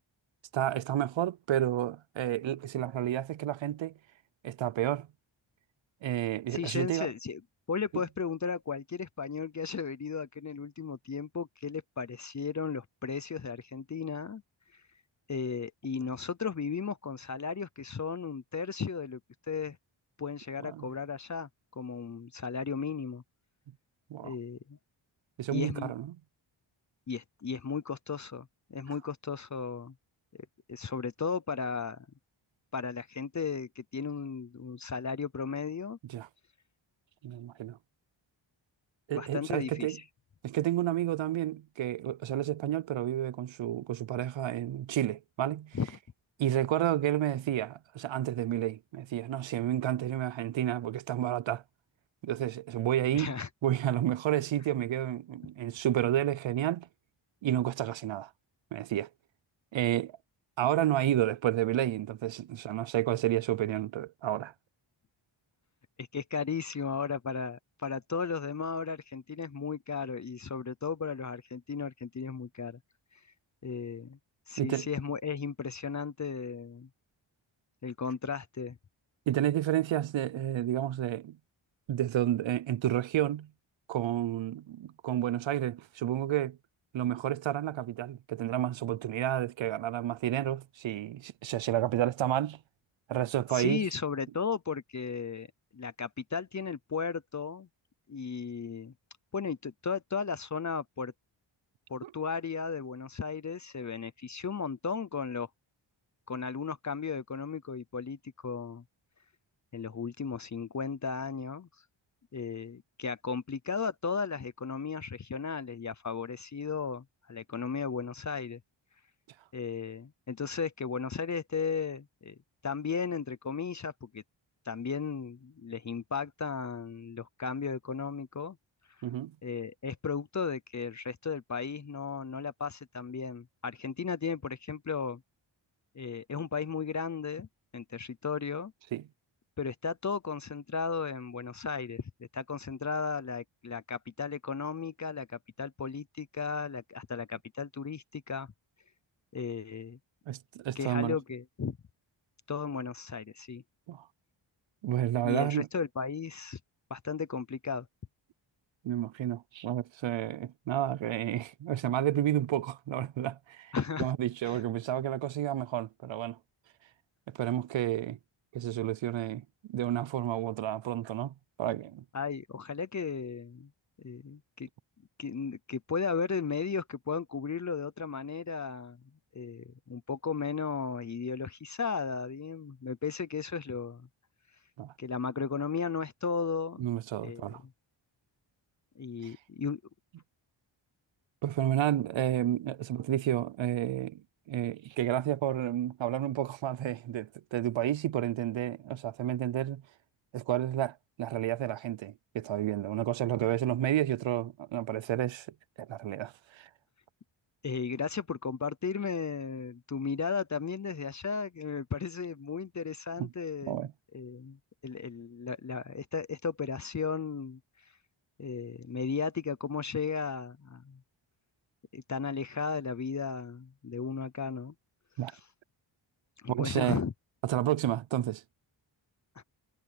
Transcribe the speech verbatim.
Está, está mejor, pero eh, l- si la realidad es que la gente está peor. Eh, y Sí, yo así en te iba. se- sí, vos le podés preguntar a cualquier español que haya venido acá en el último tiempo qué les parecieron los precios de Argentina. Eh, y nosotros vivimos con salarios que son un tercio de lo que ustedes pueden llegar a Wow, cobrar allá, como un salario mínimo. wow. Eh, Eso es y muy es, caro, ¿no? y es, y es muy costoso, es muy costoso, eh, eh, sobre todo para, para la gente que tiene un, un salario promedio, Ya, me imagino. Eh, eh, bastante ¿sabes qué te- difícil. Es que tengo un amigo también que, o sea, él es español, pero vive con su, con su pareja en Chile, ¿vale? Y recuerdo que él me decía, o sea, antes de mi ley, me decía, no, sí, a mí me encanta irme a Argentina porque es tan barata. Entonces, es- voy ahí, voy a los mejores sitios, me quedo en, en super hoteles, genial, y no cuesta casi nada, me decía. Eh, Ahora no ha ido después de mi ley, entonces, o sea, no sé cuál sería su opinión re- ahora. Es que es carísimo ahora para, para todos los demás, ahora Argentina es muy caro y sobre todo para los argentinos, Argentina es muy caro. Eh, ¿Y, sí, te- sí, es muy, es impresionante el contraste. y tenéis diferencias, de, eh, digamos, de, desde donde, en, en tu región con, con Buenos Aires? Supongo que lo mejor estará en la capital, que tendrá más oportunidades, que ganará más dinero. Si, si, o sea, si la capital está mal, el resto del Sí, país, sobre todo porque la capital tiene el puerto y, bueno, y to- toda, toda la zona puer- portuaria de Buenos Aires se benefició un montón con los, con algunos cambios económicos y políticos en los últimos cincuenta años, eh, que ha complicado a todas las economías regionales y ha favorecido a la economía de Buenos Aires. Eh, entonces, que Buenos Aires esté eh, tan bien, entre comillas, porque también les impactan los cambios económicos, ujú, eh, es producto de que el resto del país no, no la pase tan bien. Argentina tiene, por ejemplo, eh, es un país muy grande en territorio, sí, pero está todo concentrado en Buenos Aires. Está concentrada la, la capital económica, la capital política, la- hasta la capital turística, eh, es, es que todo es en algo Buenos que todo en Buenos Aires, sí. Wow. Pues la Y el verdad, resto del país, bastante complicado. me imagino. Pues, eh, nada, que o sea, me ha deprimido un poco, la verdad, como has dicho, porque pensaba que la cosa iba mejor, pero bueno. Esperemos que, que se solucione de una forma u otra pronto, ¿no? Para que... Ay, ojalá que, eh, que, que, que pueda haber medios que puedan cubrirlo de otra manera, eh, un poco menos ideologizada, ¿bien? Me parece que eso es lo, ah, que la macroeconomía no es todo, no me está eh, claro. y, y u- Pues fenomenal, eh, eh, Patricio, eh, eh, que gracias por mm, hablarme un poco más de, de- de tu país y por entender, o sea, hacerme entender es cuál es la, la realidad de la gente que está viviendo. Una cosa es lo que ves en los medios y otro, al parecer, es, es la realidad. eh, gracias por compartirme tu mirada también desde allá, que me parece muy interesante, Bueno, eh, el- el- la- la- esta, esta operación eh, mediática, cómo llega a- eh, tan alejada de la vida de uno acá, ¿no? vale. Pues Bueno, eh, hasta la próxima, entonces.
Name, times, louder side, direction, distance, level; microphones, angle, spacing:
voice 1, 0.5-3.9 4.4-5.1 6.0-7.1 20.7-20.8 24.1-24.3 25.4-26.2 36.1-36.3 37.2-37.8 39.1-40.0 40.4-45.8 46.4-51.6 52.2-53.3 53.6-56.9 57.4-58.3 58.7-59.1 59.7-60.1 60.6-64.5 74.6-74.9 79.3-81.4 81.9-83.5 83.9-86.6 86.9-92.6 93.1-93.9 102.0-102.1 129.0-129.4 138.9-139.0 150.3-151.2 153.9-154.0 154.8-155.7 158.8-163.7 164.0-166.4 167.3-168.2 168.5-172.0 184.8-184.9 186.8-187.6 189.2-189.3 191.4-199.8 200.3-205.5 205.8-206.7 213.2-213.3 213.7-213.9 225.2-225.3 226.5-227.0 227.4-228.4, right 12 dB, 70° right, 0.6 m, -30 dB
voice 2, 6.5-7.4 7.7-14.4 15.3-19.2 19.5-19.8 20.2-21.5 21.8-23.2 24.2-24.8 25.5-25.9 27.1-29.9 30.3-32.1 32.7-36.0 39.1-40.0 45.7-45.9 53.1-53.5 66.0-72.8 73.6-74.2 74.5-76.9 77.8-78.8 93.5-95.5 95.7-97.7 98.1-98.9 99.3-101.1 101.9-105.5 106.3-108.2 108.4-108.8 109.7-111.7 112.3-118.6 119.5-122.4 122.6-124.2 124.7-128.6 129.4-135.2 135.9-137.5 137.7-138.7 139.6-148.5 149.3-150.0 150.8-151.8 152.5-153.6 155.2-156.6 156.9-157.9 163.7-164.1 164.4-164.6 172.1-173.7 174.0-174.7 175.2-179.0 179.3-184.1 185.0-186.8 187.2-187.6 189.0-189.8 207.6-213.8 214.1-214.6 214.8-217.6 218.4-221.0 221.9-224.7 226.4-227.1 229.4-229.5, left 5 dB, 35° left, 0.7 m, -35 dB
wide cardioid pair, 145°, 49 cm